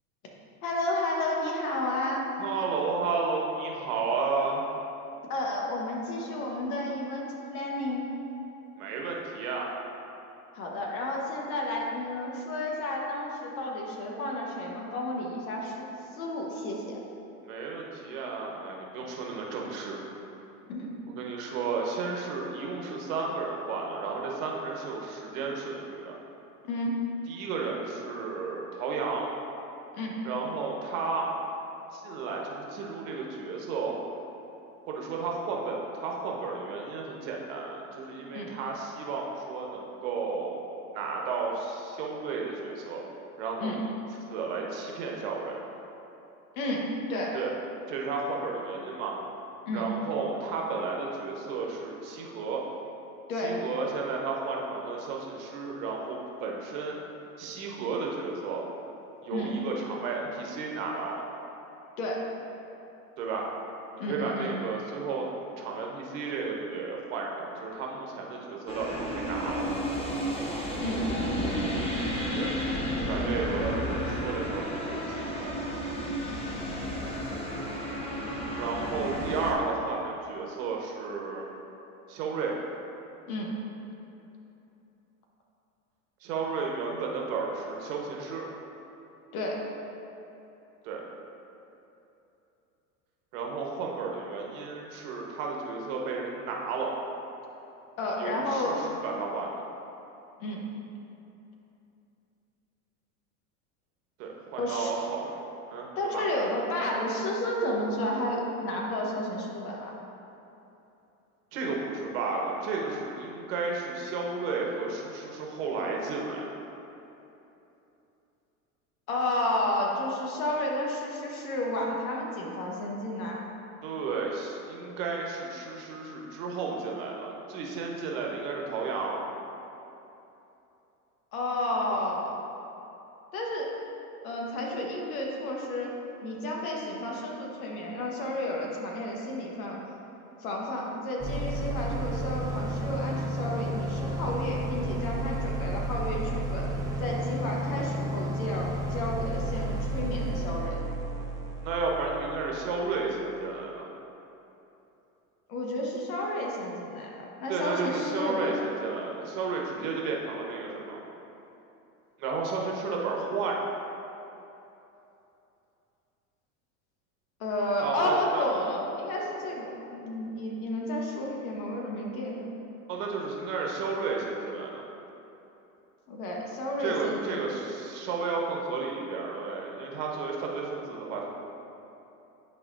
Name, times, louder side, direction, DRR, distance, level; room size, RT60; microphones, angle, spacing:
voice 1, 0.6-2.3 5.3-8.1 10.5-15.9 16.1-17.0 20.7-20.9 26.6-26.9 29.9-30.2 38.3-38.5 43.6-43.8 46.6-46.8 47.1-47.4 49.6-49.9 53.3-53.6 59.3-59.5 62.0-62.2 64.0-64.6 70.8-71.0 71.3-71.7 83.3-83.5 89.3-89.6 98.0-98.8 100.4-100.6 104.6-104.9 105.9-110.0 119.1-123.4 131.3-132.4 133.3-133.7 134.2-135.9 136.2-139.8 140.4-146.7 147.0-150.8 155.5-158.5 167.4-172.5 176.1-177.4, left 1 dB, 70° left, -1 dB, 1.4 m, -31 dB
voice 2, 2.4-4.6 8.8-9.7 17.4-20.0 21.2-26.2 27.3-29.3 30.2-31.3 31.9-34.0 34.9-40.7 40.9-43.0 43.4-43.9 44.3-45.6 47.3-47.5 47.9-49.1 49.7-52.6 53.3-57.0 57.4-58.6 59.2-61.2 63.2-63.5 63.9-65.3 65.6-69.6 72.3-72.6 73.0-75.4 78.5-81.5 82.1-82.6 86.2-88.4 90.8-91.0 93.3-96.9 98.2-99.5 104.2-105.4 105.7-105.9 106.1-106.2 111.5-116.5 123.8-129.2 151.6-153.9 157.5-161.0 162.2-163.8 167.8-168.4 172.9-174.8 176.8-181.3, right 4 dB, 65° right, -1 dB, 1.3 m, -33 dB
sound 1, 68.7-79.5, equal, 15° left, 1.0 m, -32 dB
sound 2, 141.2-153.1, right 1 dB, 10° right, 0.5 m, -32 dB
11.0 x 4.1 x 2.6 m, 2.9 s
hypercardioid pair, 90°, 44 cm